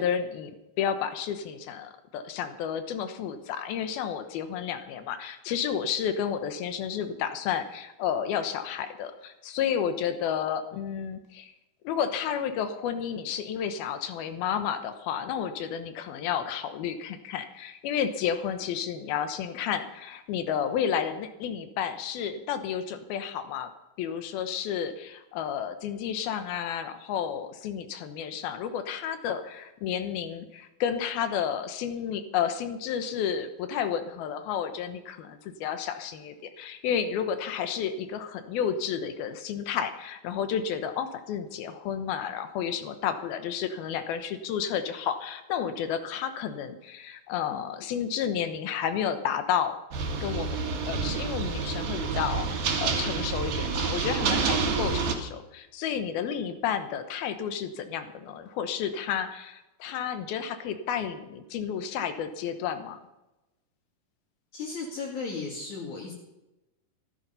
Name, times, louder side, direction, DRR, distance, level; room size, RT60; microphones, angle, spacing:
voice 1, 0.0-11.5 11.8-23.7 24.0-49.8 50.2-63.0, left 8 dB, 85° left, 8 dB, 3.0 m, -31 dB
sound 1, 49.9-55.2, right 5 dB, 70° right, 3.6 m, -28 dB
voice 2, 64.5-66.1, left 4 dB, 55° left, -3 dB, 3.3 m, -35 dB
14.5 x 13.5 x 5.6 m, 0.98 s
omnidirectional pair, 4.2 m